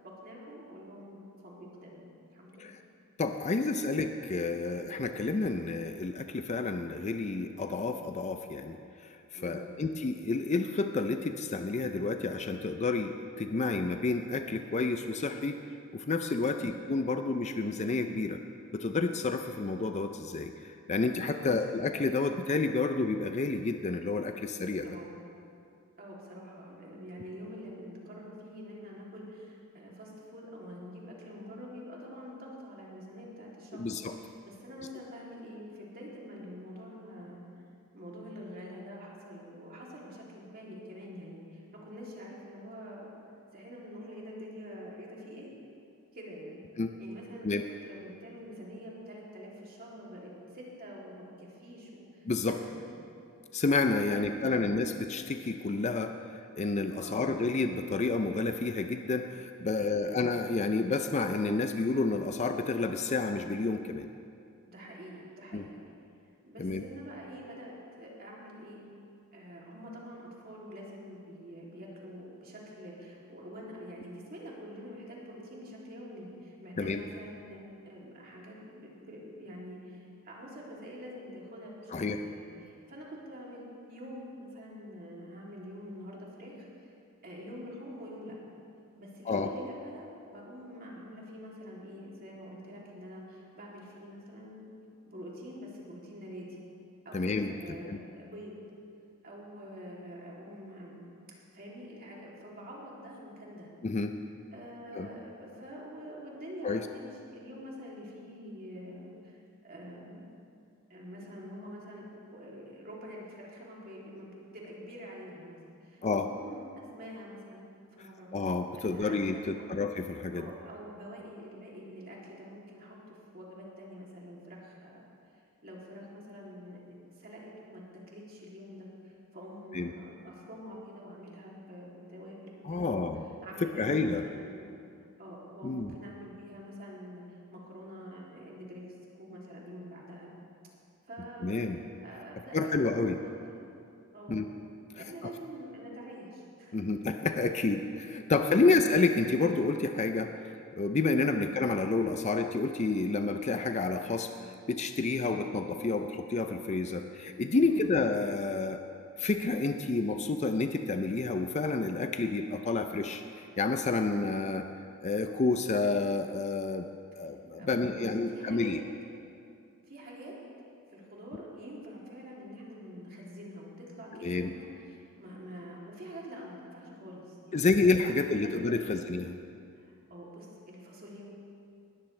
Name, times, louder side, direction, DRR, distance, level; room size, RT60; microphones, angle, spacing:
voice 1, 0.0-2.7 9.3-9.8 16.5-16.8 24.8-25.2 26.0-37.4 37.9-43.1 43.5-45.5 46.1-46.6 47.0-47.5 47.8-53.0 54.1-54.7 57.0-57.3 59.7-60.3 64.6-65.8 66.4-68.9 69.3-86.9 87.2-88.4 88.9-94.7 95.0-96.5 97.0-98.5 99.2-101.0 101.3-103.7 104.5-110.3 110.9-117.7 117.9-118.3 118.7-119.8 120.3-125.0 125.6-126.8 127.2-133.1 133.4-134.6 135.2-138.8 139.1-140.3 141.1-141.6 142.0-143.3 144.1-144.4 145.0-146.8 157.7-158.0 167.6-168.8 169.9-170.4 170.9-177.7 178.0-179.0 179.7-181.3, equal, 45° right, -4 dB, 2.8 m, -46 dB
voice 2, 3.2-8.8 9.1-15.6 15.9-18.4 18.7-24.9 33.7-34.2 46.8-46.9 47.4-47.6 52.3-52.6 53.5-64.1 65.5-65.7 66.6-66.8 76.8-77.0 81.9-82.2 89.3-89.5 97.1-97.5 97.8-98.0 103.8-104.2 104.9-105.1 106.6-106.8 116.0-116.3 118.3-120.5 129.7-129.9 132.6-133.2 133.6-134.2 135.6-135.9 141.4-141.8 142.5-143.2 144.3-144.5 145.2-145.3 146.7-150.3 150.7-158.8 159.2-164.7 165.0-166.9 167.1-168.8 174.2-174.5 177.5-179.4, left 3 dB, 35° left, 7 dB, 0.5 m, -30 dB
20.0 x 13.5 x 3.3 m, 2.5 s
head